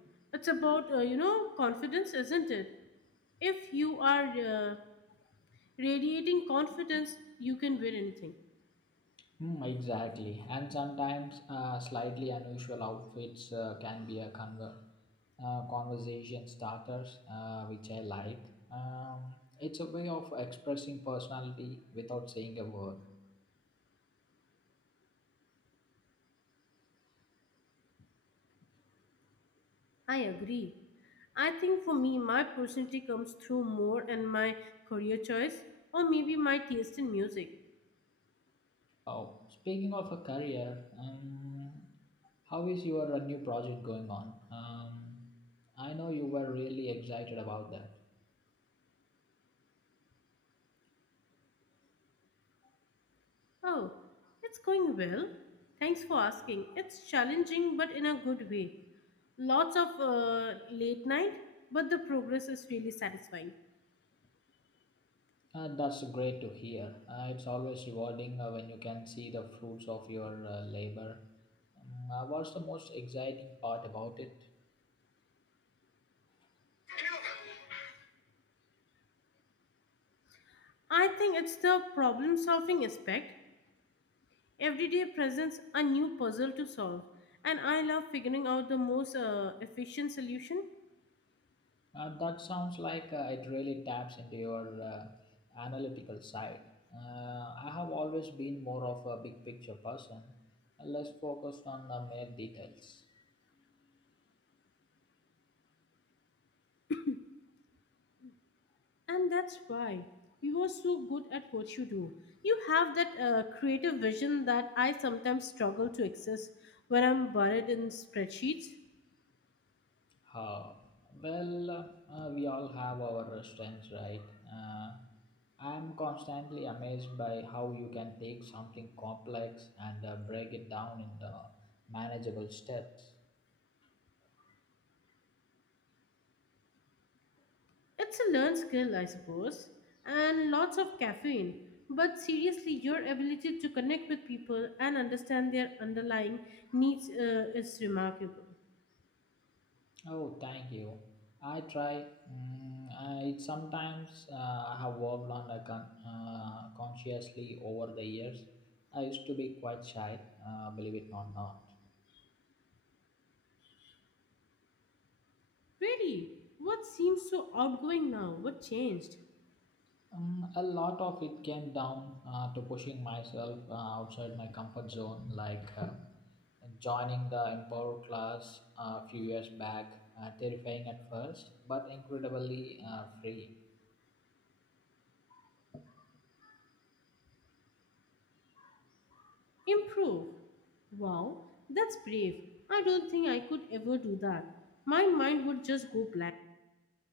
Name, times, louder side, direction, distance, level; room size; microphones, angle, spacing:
voice 1, 0.4-2.7 3.4-4.8 5.8-8.3 30.1-30.7 31.4-34.6 34.9-35.6 35.9-37.5 53.6-53.9 54.6-55.3 55.8-58.7 59.4-61.4 61.7-63.5 76.9-77.9 80.9-83.2 84.6-87.0 87.4-90.6 106.9-107.2 108.2-108.3 109.1-110.1 110.4-112.1 112.4-116.5 116.9-118.7 138.0-139.7 140.0-141.5 141.9-148.4 165.8-166.3 166.6-169.1 189.7-190.2 190.9-191.3 191.7-192.4 192.7-194.5 194.9-196.3, left 4 dB, 65° left, 0.5 m, -32 dB
voice 2, 9.4-14.8 15.4-23.1 39.1-41.9 42.5-45.4 45.8-47.9 65.5-71.2 71.8-74.3 91.9-95.2 95.5-100.3 100.8-103.0 120.3-125.1 125.6-131.5 131.9-133.1 146.7-146.9 150.0-151.1 151.4-158.4 158.9-161.6 170.1-176.1 176.6-183.5 185.3-185.4 185.7-185.9 186.4-186.6 188.6-188.8 189.1-189.3, left 2 dB, 30° left, 0.7 m, -40 dB
27.5 x 12.5 x 3.6 m
head